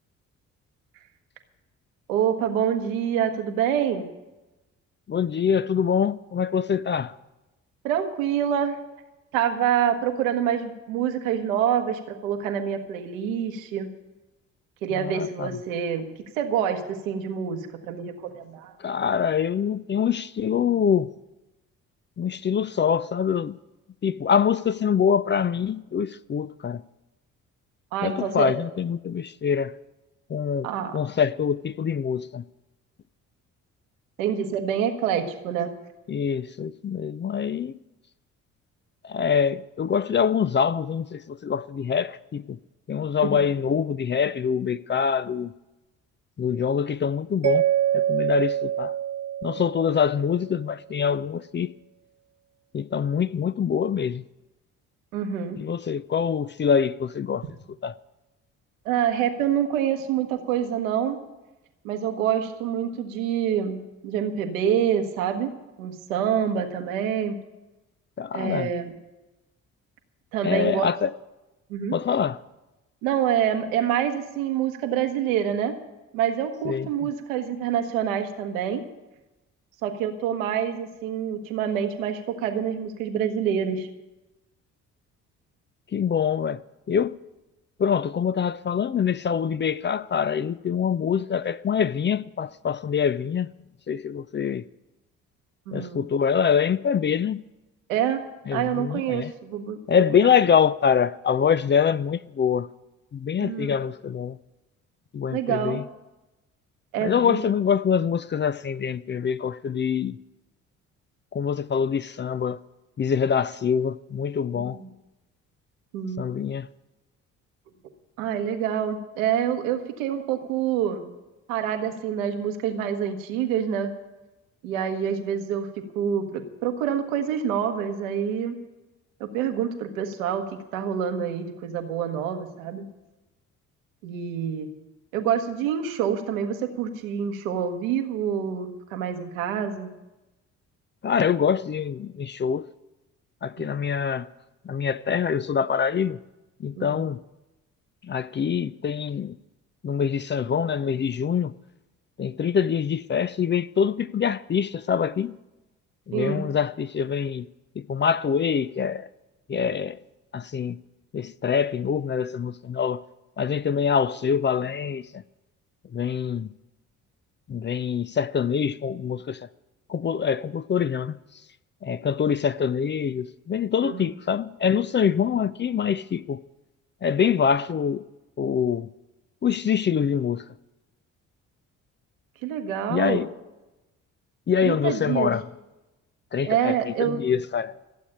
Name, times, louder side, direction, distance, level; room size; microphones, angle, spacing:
voice 1, 2.1-4.1 7.8-8.8 9.3-13.9 14.8-18.7 27.9-28.5 30.6-30.9 34.2-35.7 43.3-43.4 55.1-55.6 58.8-61.2 61.8-65.5 65.8-67.4 68.3-68.9 70.3-70.9 71.7-72.0 73.0-75.8 76.1-78.9 79.8-83.9 95.7-96.0 97.9-98.2 98.5-99.8 103.4-103.8 105.3-105.8 106.9-107.5 114.6-114.9 115.9-116.2 118.2-121.1 121.5-123.9 124.6-128.6 129.2-132.8 134.0-134.7 135.1-139.9 143.6-143.7 146.8-147.0 156.1-156.5 173.8-174.1 182.4-183.2 184.6-185.3 186.4-187.2, right 9 dB, 80° right, 1.4 m, -26 dB
voice 2, 5.1-7.1 14.9-15.5 18.8-21.1 22.2-23.6 24.0-26.8 28.0-29.8 30.3-30.7 30.9-32.4 36.1-37.8 39.0-42.6 42.9-45.5 46.4-47.7 47.9-48.9 49.4-51.7 52.7-54.2 55.6-57.5 57.8-58.0 68.2-68.7 70.4-71.1 71.9-72.4 76.6-76.9 85.9-86.6 86.9-87.2 87.8-93.5 93.9-94.7 95.7-97.4 98.5-99.3 99.9-102.7 103.1-104.4 105.1-105.8 107.0-110.2 111.3-112.6 113.0-114.8 116.2-116.7 141.0-142.7 143.4-144.3 144.6-146.2 146.6-147.2 148.0-149.4 149.8-151.5 152.2-155.3 156.1-157.5 157.8-159.1 159.5-160.0 160.3-160.8 161.1-163.0 163.4-165.2 165.9-166.5 167.5-169.5 169.9-171.2 171.8-176.4 177.0-178.0 178.4-178.9 179.4-180.4 182.9-183.3 184.5-185.5 186.3-187.8, left 7 dB, 30° left, 0.5 m, -25 dB
Mallet percussion, 47.4-50.4, right 11 dB, 40° right, 0.4 m, -25 dB
15.0 x 8.5 x 8.7 m
hypercardioid pair, 50°, 40 cm